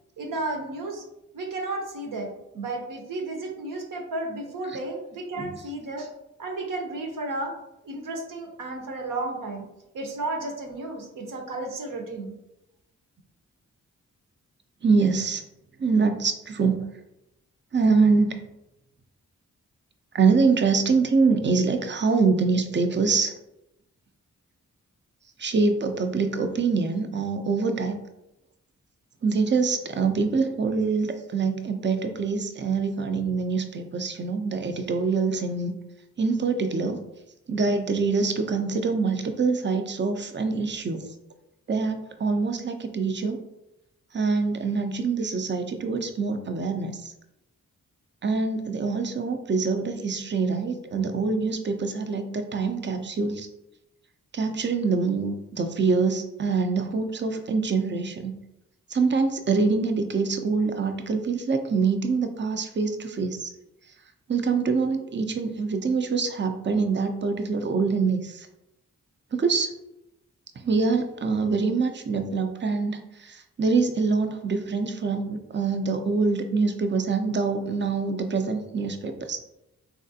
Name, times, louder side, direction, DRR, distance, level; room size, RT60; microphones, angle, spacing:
voice 1, 0.2-1.0 1.3-6.1 6.4-7.5 7.9-9.6 9.9-12.3, right 2 dB, 70° right, 2 dB, 0.7 m, -33 dB
voice 2, 14.8-15.4 15.8-16.9 17.7-18.4 20.1-23.3 25.4-28.0 29.2-35.7 36.2-37.0 37.5-41.1 41.7-43.4 44.1-46.9 48.2-53.5 54.3-58.4 58.9-63.5 64.3-68.5 69.3-69.7 70.6-79.4, right 4 dB, 35° right, 7 dB, 0.5 m, -25 dB
3.3 x 2.4 x 2.6 m, 0.87 s
cardioid pair, 40°, 34 cm